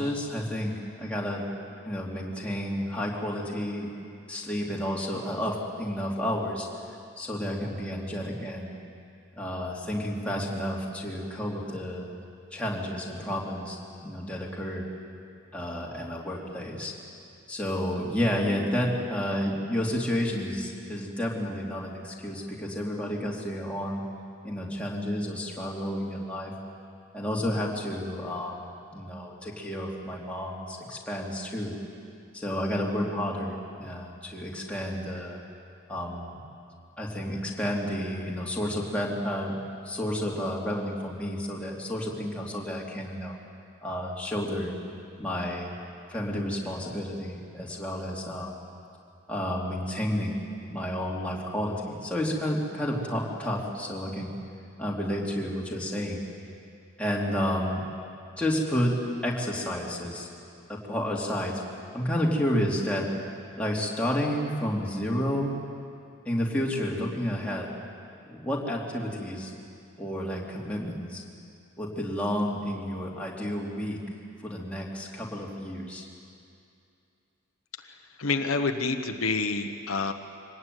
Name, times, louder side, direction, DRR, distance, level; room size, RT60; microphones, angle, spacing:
voice 1, 0.0-1.5 1.8-3.9 4.3-6.7 7.2-8.8 9.4-12.2 12.5-14.9 15.5-16.9 17.5-24.0 24.4-26.5 27.1-28.7 28.9-31.8 32.3-35.4 35.9-36.4 37.0-39.6 39.8-43.4 43.8-44.7 45.2-45.8 46.1-48.6 49.3-50.4 50.7-54.4 54.8-56.3 57.0-57.8 58.4-60.3 60.7-61.6 61.9-63.1 63.6-65.5 66.2-67.7 68.3-69.5 70.0-71.2 71.8-74.0 74.4-76.1, equal, 5° left, -3 dB, 2.9 m, -31 dB
voice 2, 78.2-80.1, left 4 dB, 80° left, 6 dB, 1.2 m, -27 dB
24.0 x 19.0 x 9.4 m, 2.6 s
head